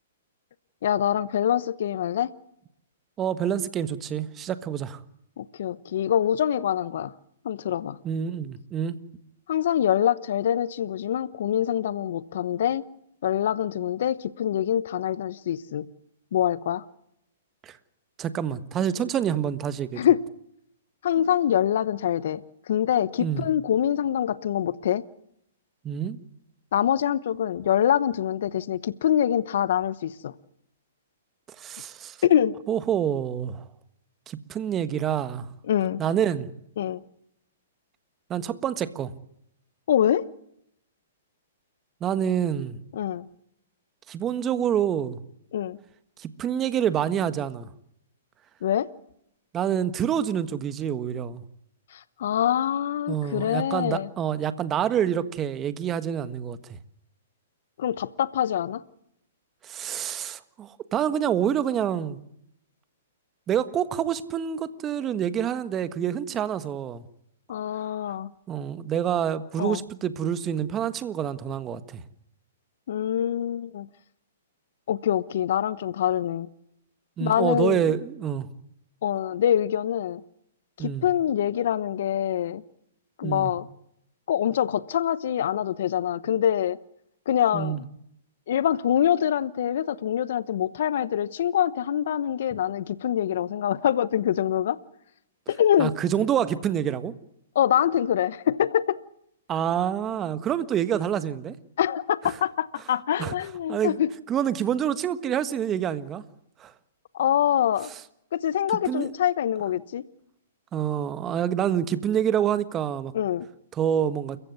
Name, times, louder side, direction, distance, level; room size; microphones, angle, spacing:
voice 1, 0.8-2.3 5.4-7.1 7.4-8.0 9.5-12.8 13.2-15.9 16.3-16.8 20.0-20.2 21.0-25.0 26.7-30.3 32.2-32.6 35.7-36.0 36.8-37.0 39.9-40.3 42.9-43.3 45.5-45.8 48.6-48.9 51.9-54.1 57.8-58.8 67.5-68.3 69.6-69.8 72.9-73.9 74.9-76.5 77.2-77.9 79.0-80.2 80.8-82.6 83.2-83.7 84.3-86.8 87.3-87.8 88.5-94.8 95.5-95.9 97.5-99.0 101.8-104.1 107.1-107.9 108.3-110.0 113.1-113.5, left 10 dB, 65° left, 1.0 m, -25 dB
voice 2, 3.2-5.0 8.0-9.0 17.6-17.8 18.2-20.0 23.2-23.5 25.8-26.2 31.6-32.2 32.7-33.6 34.3-35.5 36.0-36.5 38.3-39.1 42.0-42.8 44.1-45.2 46.2-47.7 49.5-51.4 53.1-56.8 59.6-62.2 63.5-67.0 68.5-72.0 77.2-78.5 80.8-81.0 83.2-83.5 87.5-87.8 95.8-97.1 99.5-101.5 103.2-103.3 103.7-104.0 104.3-106.2 106.6-106.7 108.8-109.1 110.7-113.1 113.7-114.4, right 9 dB, 25° right, 1.6 m, -27 dB
29.0 x 15.5 x 9.5 m
hypercardioid pair, 135°, 0 cm